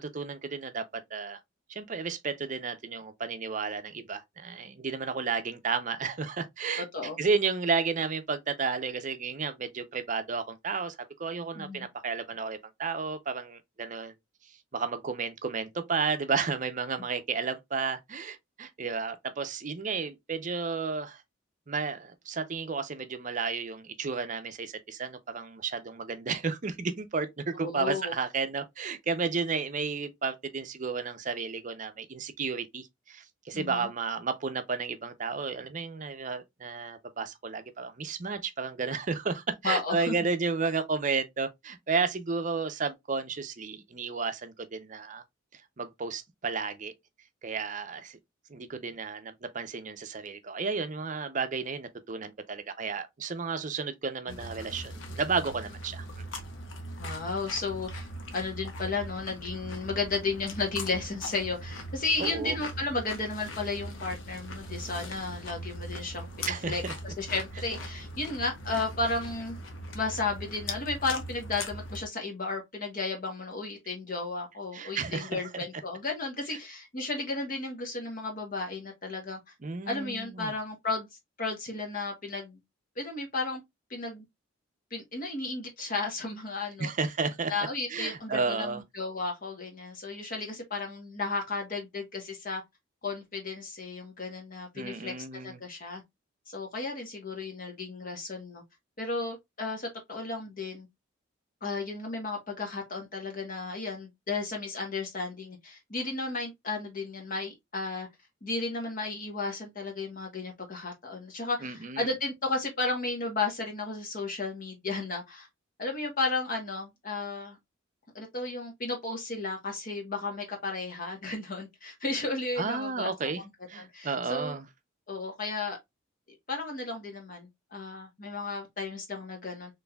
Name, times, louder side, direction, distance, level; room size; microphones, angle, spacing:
voice 1, 0.0-1.4 1.7-6.8 7.2-14.1 14.7-21.2 21.7-45.2 45.5-46.9 47.4-48.2 48.5-56.2 62.2-62.6 66.5-66.9 74.7-75.6 79.6-80.5 86.8-87.5 87.9-88.8 94.7-95.6 111.6-112.1 122.6-123.4 123.7-124.7, right 4 dB, 40° right, 0.6 m, -32 dB
voice 2, 11.5-11.9 27.6-28.1 33.5-33.9 39.6-40.1 57.0-69.6 69.9-79.4 79.9-81.1 81.4-82.6 83.0-83.6 83.9-84.2 84.9-86.9 87.5-92.6 93.0-95.1 95.4-96.0 96.5-98.6 99.0-100.9 101.6-108.1 108.4-115.5 115.8-117.6 118.1-123.3 123.8-124.5 125.1-125.8 126.5-129.8, left 3 dB, 40° left, 1.1 m, -34 dB
sound 1, 54.3-72.0, equal, 70° left, 0.9 m, -40 dB
4.3 x 3.1 x 2.3 m
head